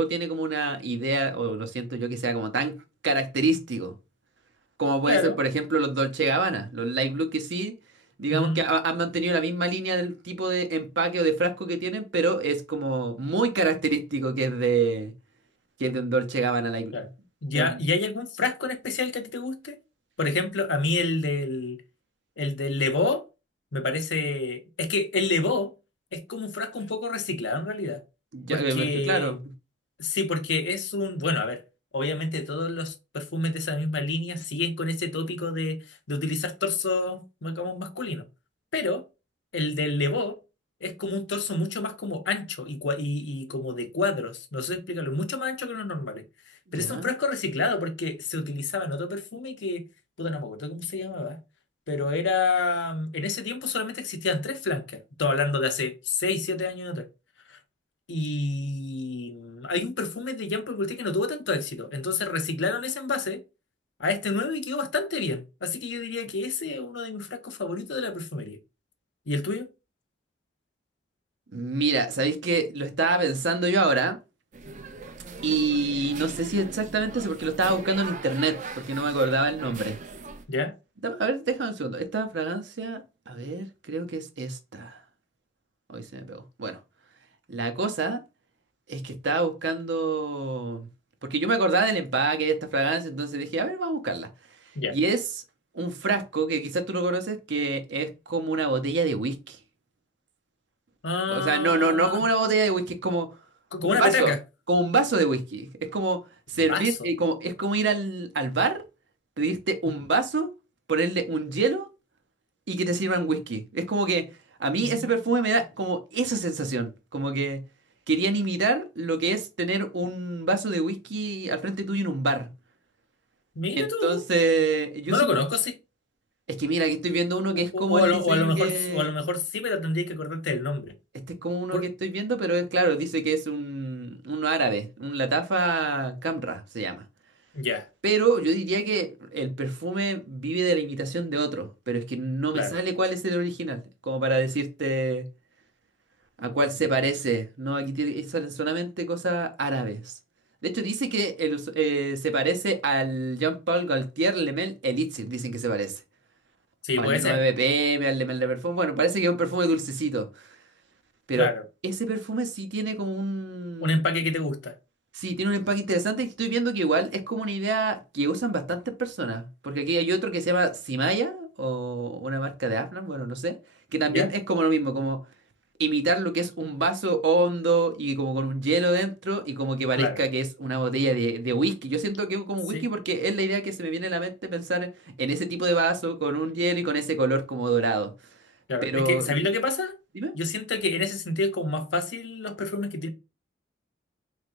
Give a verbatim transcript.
tiene como una idea, o lo siento yo, que sea como tan característico, como puede ser, Claro. por ejemplo, los Dolce Gabbana, los Light Blue, que sí, digamos que Ujú. ha- han mantenido la misma línea del tipo de empaque o de frasco que tienen, pero es como muy característico que es de, que es de un Dolce Gabbana Light Blue. Claro. ¿Ya? ¿Y hay algún frasco en especial que a ti te guste? Por ejemplo, a mí el del, el del Levó me parece... Es que el Levó es como un frasco un poco reciclado en realidad. Ya, eh, Porque, claro, sí, porque es un... Bueno, a ver, obviamente todos los perfumes de esa misma línea siguen con ese tópico de, de utilizar torso como masculino. Pero el del Levó es como un torso mucho más como ancho y, cua- y, y como de cuadros. No sé explicarlo, mucho más ancho que los normales. Pero es un ya. frasco reciclado porque se utilizaba en otro perfume que, puta, no me acuerdo cómo se llamaba, pero era, en ese tiempo solamente existían tres flancas. Estoy hablando de hace seis siete años atrás. Y hay un perfume de Jean Paul Gaultier que no tuvo tanto éxito. Entonces reciclaron ese envase a este nuevo y quedó bastante bien. Así que yo diría que ese es uno de mis frascos favoritos de la perfumería. ¿Y el tuyo? Mira, ¿sabéis que lo estaba pensando yo ahora? Y no sé si exactamente eso, porque lo estaba buscando en internet, porque no me acordaba el nombre. ¿Ya? Da- A ver, déjame un segundo. Esta fragancia, a ver, creo que es esta. Hoy se me pegó. Bueno, la cosa es que estaba buscando. Porque yo me acordaba del empaque de esta fragancia, entonces dije, a ver, vamos a buscarla. Ya. Y es un frasco que quizás tú lo conoces, que es como una botella de whisky. O sea, no, no, no como Ah, una botella de whisky, es como co- como un una vaso, petraca. como un vaso de whisky. Es como servir, eh, Vaso. como, es como ir al, al bar, pedirte un vaso, ponerle un hielo y que te sirvan whisky. Es como que a mí ese perfume me da como esa sensación, como que querían imitar lo que es tener un vaso de whisky al frente tuyo en un bar. Mira tú. Entonces, yo No lo siento, conozco, sí. es que mira, aquí estoy viendo uno que es O, como o a el lo, o a lo diseño mejor, o a lo que... mejor sí, pero tendría que acordarte del nombre. Este es como uno que Por- estoy viendo, pero es claro, dice que es un, uno árabe, un Latafa Camra se llama. Ya, Pero yo diría que el perfume vive de la imitación de otro, pero es que no me claro. sale cuál es el original, como para decirte a cuál se parece. No, aquí tiene, salen solamente cosas árabes. De hecho, dice que el us- eh, se parece al Jean-Paul Gaultier Le Mel Elixir, dicen que se parece. Sí, O puede al ser. nueve P M, al Le Mel de Perfume. Bueno, parece que es un perfume dulcecito. Pero Claro. ese perfume sí tiene como Un un... empaque que te gusta. Sí, tiene un empaque interesante y estoy viendo que igual es como una idea que usan bastantes personas. Porque aquí hay otro que se llama Simaya o una marca de Afnan, bueno, no sé. Que también ¿Ya? es como lo mismo, como imitar lo que es un vaso hondo y como con un hielo dentro y como que parezca Claro. que es una botella de, de whisky. Yo siento que es como whisky Sí. porque es la idea que se me viene a la mente pensar en ese tipo de vaso con un hielo y con ese color como dorado. Claro. Es que, Pero, ¿sabéis lo que pasa? dime. Yo siento que en ese sentido es como más fácil los perfumes que tienen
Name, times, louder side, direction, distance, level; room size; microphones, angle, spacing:
voice 1, 0.0-2.8 3.0-3.9 4.8-7.7 8.2-15.1 15.8-16.9 17.5-17.8 28.3-29.4 46.8-47.1 71.5-74.2 75.4-80.0 81.0-85.0 85.9-86.8 87.5-88.2 88.9-90.9 91.2-94.3 94.9-95.2 95.7-99.6 101.3-103.3 104.0-104.3 104.7-106.2 106.5-108.8 109.4-110.5 110.9-111.9 112.7-114.2 114.6-117.6 118.1-122.5 123.8-125.2 126.5-129.1 131.1-137.0 138.0-143.8 144.1-145.3 146.4-150.1 150.6-155.9 157.0-160.3 161.3-161.5 161.8-164.0 165.1-173.5 173.9-175.2 175.8-184.9 185.2-188.1 188.8-189.3 190.1-190.3, right 3 dB, 75° right, 0.8 m, -26 dB
voice 2, 5.1-5.4 8.3-8.6 16.9-17.1 17.4-19.8 20.2-21.8 22.4-23.2 23.7-25.7 26.1-28.0 28.5-29.3 30.0-31.6 31.9-35.8 36.1-38.2 38.7-39.0 39.5-40.4 40.8-46.2 46.7-49.8 50.2-51.4 51.9-57.1 57.5-57.6 58.1-63.4 64.0-68.6 69.3-69.7 80.5-80.7 94.8-95.0 101.0-102.2 103.7-104.4 106.6-107.1 114.8-115.2 123.6-124.2 125.1-125.7 127.4-130.9 131.7-131.9 137.5-137.9 142.5-142.7 156.8-157.4 161.4-161.6 163.8-164.7 174.1-174.3 180.0-180.2 182.7-182.8 188.7-190.0 190.3-193.1, left 3 dB, 80° left, 0.7 m, -28 dB
Scottish Restaurant, 74.5-80.4, right 4 dB, 40° right, 0.5 m, -39 dB
4.1 x 3.2 x 2.5 m
head